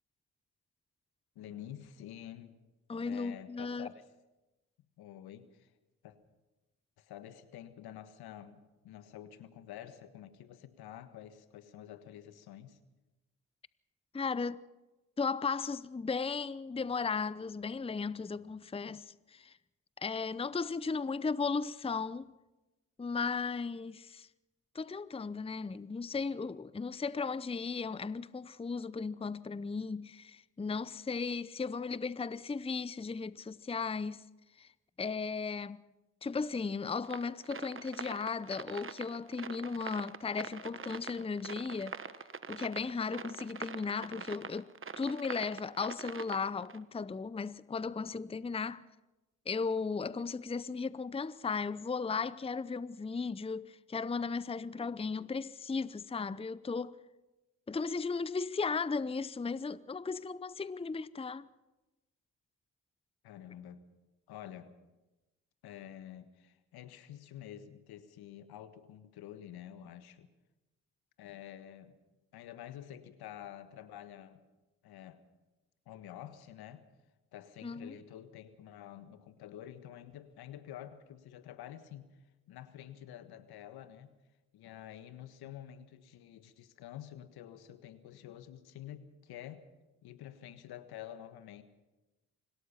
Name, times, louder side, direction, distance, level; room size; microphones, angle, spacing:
voice 1, 1.3-2.6 3.0-4.0 5.0-5.7 6.0-6.2 7.0-12.8 63.2-63.8 64.3-64.7 65.6-70.3 71.2-72.0 72.3-74.4 74.8-75.2 75.9-76.8 77.3-82.1 82.5-84.1 84.5-89.6 90.0-91.6, left 11 dB, 75° left, 1.5 m, -49 dB
voice 2, 2.9-3.9 14.1-14.6 15.2-19.5 20.0-22.3 23.0-24.3 24.7-34.2 34.6-34.7 35.0-35.8 36.2-42.0 42.5-48.8 49.5-57.0 57.7-61.5 77.6-77.9, left 4 dB, 15° left, 0.7 m, -36 dB
sound 1, 37.0-46.8, right 5 dB, 35° right, 1.2 m, -44 dB
25.5 x 17.5 x 5.7 m
hypercardioid pair, 40°, 38 cm